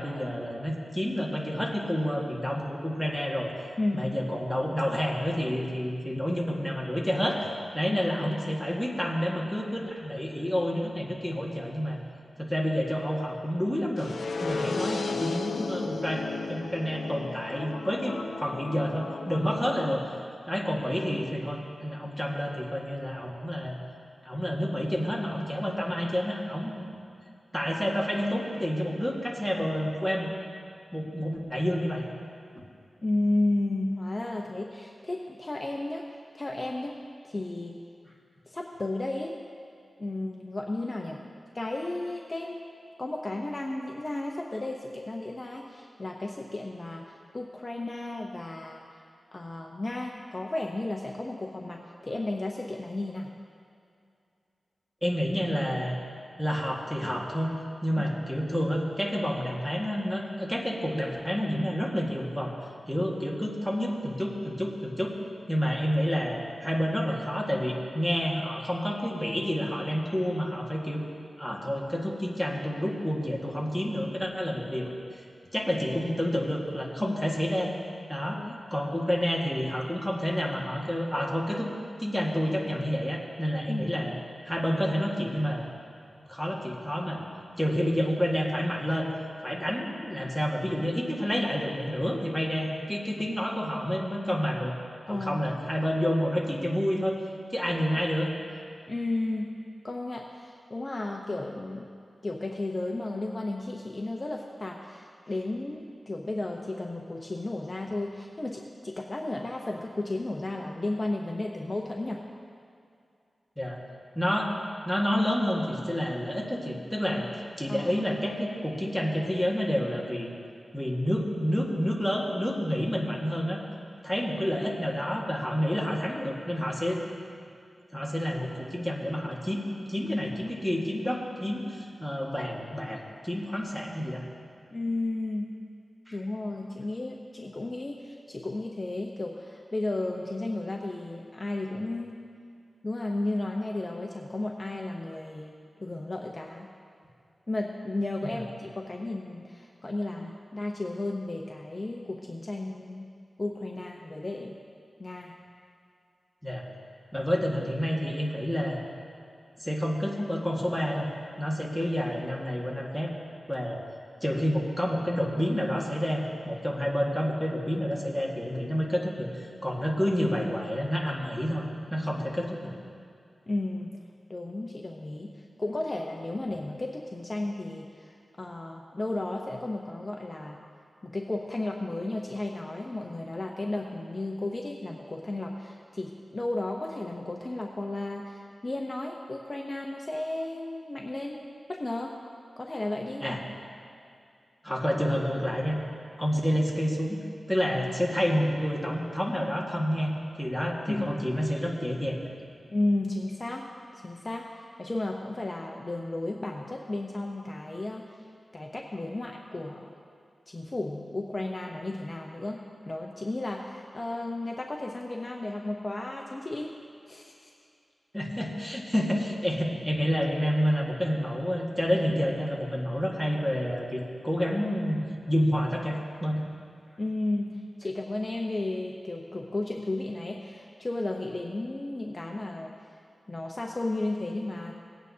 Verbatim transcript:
bây giờ là nó chiếm là coi như hết cái cung, ơ, miền đông của Ukraine rồi, mà Ừm. giờ còn đầu đầu hàng nữa thì thì thì nỗi nhục nào mà rửa cho hết. Đấy, nên là ổng sẽ phải quyết tâm để mà cứ cứ năn nỉ ỉ ôi nước này nước kia hỗ trợ, nhưng mà thực ra bây giờ châu Âu họ cũng đuối lắm rồi. Bây giờ hãy nói là họ chỉ muốn, ơ, Ukrai Ukraine tồn tại với cái phần hiện giờ thôi, đừng mất hết là được. Đấy, còn Mỹ thì thì thôi, nên là ông Trump lên thì coi như là ổng là ổng là nước Mỹ trên hết mà ổng chả quan tâm ai hết trơn á. Ổng tại sao ta phải đi tốn tiền cho một nước cách xa bờ qua một một một đại dương như vậy? Ừm, hóa ra là thế. Thế theo em nhá, theo em nhá, thì sắp tới đây ấy, ừm, gọi như nào nhỉ? Cái cái có một cái nó đang diễn ra ấy, sắp tới đây sự kiện đang diễn ra ấy, là cái sự kiện mà Ukraine và, ờ, Nga có vẻ như là sẽ có một cuộc họp mặt, thì em đánh giá sự kiện này như thế nào? Em nghĩ nha là là họp thì họp thôi, nhưng mà, kiểu, thường á, các cái vòng đàm phán á, nó ơ, các cái cuộc đàm phán nó diễn ra rất là nhiều vòng, kiểu kiểu, cứ thống nhất từng chút, từng chút, từng chút. Nhưng mà em nghĩ là hai bên rất là khó, tại vì Nga họ không có cái vẻ gì là họ đang thua mà họ phải, kiểu, ờ, thôi kết thúc chiến tranh, tui rút quân về tui hông chiến nữa, cái đó là một điều chắc là chị cũng tưởng tượng được là không thể xảy ra. Đó, Đúng. còn Ukraine thì họ cũng không thể nào mà họ kêu, ờ, thôi kết thúc chiến tranh tui chấp nhận như vậy á, nên là em nghĩ Ừm. là hai bên có thể nói chuyện nhưng mà khó lắm chị, khó mà trừ khi bây giờ Ukraine phải mạnh lên, phải đánh làm sao mà ví dụ như ít nhất phải lấy lại được một nửa thì may ra cái cái tiếng nói của họ mới mới cân bằng được, còn không Ờ. là hai bên vô ngồi nói chuyện cho vui thôi, chứ ai nhường ai được. Ừm, công nhận. Đúng là, kiểu, ừm, kiểu, cái thế giới mà liên quan đến chị chị nghĩ nó rất là phức tạp, đến, kiểu, bây giờ chỉ cần một cuộc chiến nổ ra thôi. Nhưng mà chị chị cảm giác như là đa phần các cuộc chiến nổ ra là liên quan đến vấn đề từ mâu thuẫn nhỉ? Yeah, nó nó nó lớn hơn thì sẽ là lợi ích đó chị, tức là chị để ý Ờ. là các cái cuộc chiến tranh trên thế giới nó đều là vì vì nước nước nước lớn, nước nghĩ mình mạnh hơn á, thấy một cái lợi ích nào đó và họ nghĩ là họ thắng được nên họ sẽ họ sẽ làm một cuộc chiến tranh để mà họ chiếm chiếm cái này, chiếm cái kia, chiếm đất, chiếm, ờ, vàng bạc, chiếm khoáng sản hay gì đó. Ừm, đúng rồi, chị nghĩ chị cũng nghĩ chị cũng nghĩ thế. Kiểu, bây giờ chiến tranh nổ ra thì ai thì cũng đúng là như nói ngay từ đầu ấy, chẳng có một ai là người được hưởng lợi cả. Nhưng mà nhờ có Đúng em rồi. chị có cái nhìn, gọi như là, đa chiều hơn về cái cuộc chiến tranh Ukraine với lại Nga. Yeah, và với tình hình hiện nay thì em nghĩ là sẽ không kết thúc ở con số ba đâu, nó sẽ kéo dài năm này qua năm khác và trừ khi một có một cái đột biến nào đó xảy ra, một trong hai bên có một cái đột biến nào đó xảy ra thì em nghĩ nó mới kết thúc được, còn nó cứ như vậy hoài á, nó âm ỉ thôi, nó không thể kết thúc được. Ừm, đúng, chị đồng ý. Cũng có thể là nếu mà để mà kết thúc chiến tranh thì, ờ, đâu đó sẽ có một có, gọi là, một cái cuộc thanh lọc mới như chị hay nói, mọi người nói là cái đợt như Covid ấy là một cuộc thanh lọc, thì đâu đó có thể là một cuộc thanh lọc hoặc là như em nói, Ukraine nó sẽ mạnh lên bất ngờ, có thể là vậy đi. À, hoặc là trường hợp ngược lại nha, ông Zelenskyy xuống, tức là sẽ thay một người tổng thống nào đó thân Nga, thì đó, thì câu Ừm. chuyện nó sẽ rất dễ dàng. Ừm, chính xác, chính xác. Nói chung là cũng phải là đường lối bản chất bên trong cái, ơ, cái cách đối ngoại của chính phủ Ukraine nó như thế nào nữa. Đó chính như là, ờ, người ta có thể sang Việt Nam để học một khóa chính trị. Em em nghĩ là Việt Nam là một cái hình mẫu, ơ, cho đến hiện giờ nha, là một hình mẫu rất hay về việc cố gắng dung hòa tất cả các bên. Ừm, chị cảm ơn em về, kiểu, kiểu, câu chuyện thú vị này ấy. Chưa bao giờ nghĩ đến những cái mà nó xa xôi như như thế nhưng mà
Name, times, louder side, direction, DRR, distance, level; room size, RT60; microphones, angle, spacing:
voice 1, 0.0-3.5 3.9-12.0 12.4-14.1 14.4-20.1 20.5-23.8 24.2-26.9 27.5-30.3 30.9-32.0 32.6-32.7 55.0-55.9 56.4-57.6 57.8-62.5 62.9-65.1 65.5-71.0 71.4-74.9 75.5-77.7 78.1-78.4 78.7-81.7 82.0-84.1 84.5-85.7 86.3-87.3 87.6-89.1 89.4-94.7 95.1-97.2 97.5-98.3 113.6-113.8 114.2-114.5 114.9-117.3 117.6-120.3 120.7-123.6 124.0-127.0 127.9-129.6 129.9-134.2 136.1-136.2 148.2-148.4 156.4-156.6 157.1-158.8 159.6-161.1 161.4-163.1 163.5-163.8 164.2-171.6 171.9-172.7 193.2-193.4 194.6-195.8 196.2-197.2 197.5-200.1 200.4-202.2 218.1-226.4, equal, 5° left, -2 dB, 1.7 m, -29 dB
sound 1, 14.0-20.0, left 4 dB, 85° left, 0.5 m, -34 dB
voice 2, 33.0-36.1 36.3-37.0 37.2-37.8 38.5-39.4 40.0-41.2 41.5-42.6 43.0-49.0 49.3-53.3 77.0-77.2 78.4-78.5 83.7-83.9 95.1-95.4 98.9-99.5 99.8-101.9 102.2-112.2 117.7-117.9 131.4-131.5 134.7-135.6 136.1-142.2 142.8-145.5 145.8-146.7 147.5-153.1 153.4-154.6 155.0-155.4 173.5-174.0 174.3-175.3 175.6-178.1 178.4-180.6 181.0-192.1 192.6-193.3 200.9-201.1 202.7-203.7 204.0-208.1 208.5-209.9 210.5-216.7 217.1-217.5 227.0-232.7 233.3-234.7, left 2 dB, 35° left, 0 dB, 0.7 m, -33 dB
18.0 x 8.9 x 2.8 m, 2.4 s
wide cardioid pair, 75°, 0 cm